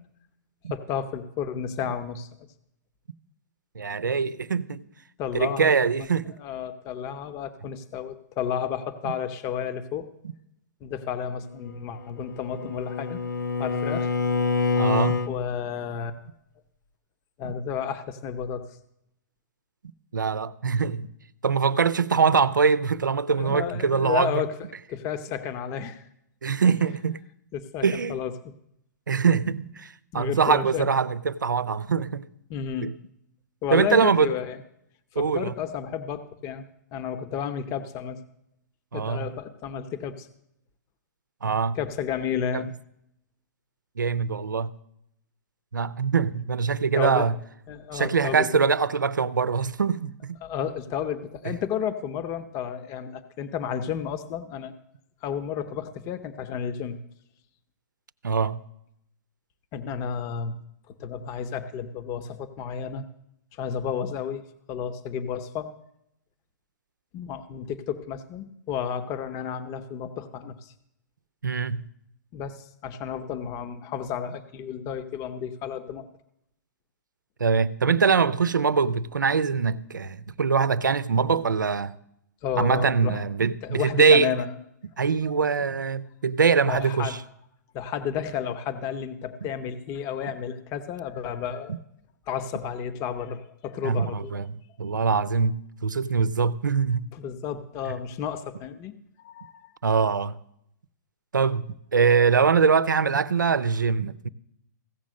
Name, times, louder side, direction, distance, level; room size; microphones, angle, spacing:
voice 1, 0.7-2.3 5.2-5.7 6.0-6.1 6.4-10.1 10.8-13.2 13.6-14.1 15.3-16.2 17.4-18.6 23.4-24.5 24.9-26.0 27.5-28.3 30.1-30.9 32.5-32.9 33.6-34.6 35.1-36.6 36.9-38.2 38.9-40.3 41.8-42.7 46.9-47.3 47.7-48.5 50.4-54.7 55.2-57.0 59.7-60.6 60.9-63.0 63.5-64.4 64.7-65.7 67.1-70.7 72.3-76.1 82.4-83.2 83.6-84.5 86.7-87.2 87.7-91.7 92.3-94.3 97.1-99.0 99.2-99.7, left 8 dB, 30° left, 0.9 m, -32 dB
voice 2, 3.8-4.8 5.3-6.4 14.8-15.2 20.1-21.1 21.4-24.3 26.4-27.2 27.8-28.2 29.1-32.2 32.8-32.9 33.7-34.3 35.2-35.5 38.9-39.3 41.4-41.8 42.5-42.6 44.0-44.7 45.7-47.4 47.9-50.4 51.5-51.6 58.2-58.6 71.4-71.8 77.4-82.0 82.5-84.3 85.0-87.2 93.8-97.1 99.8-100.4 101.3-101.6 101.9-104.3, right 5 dB, 90° right, 0.6 m, -23 dB
Bowed string instrument, 12.0-15.4, left 4 dB, 80° left, 1.0 m, -26 dB
15.5 x 7.3 x 6.4 m
hypercardioid pair, 125°, 10 cm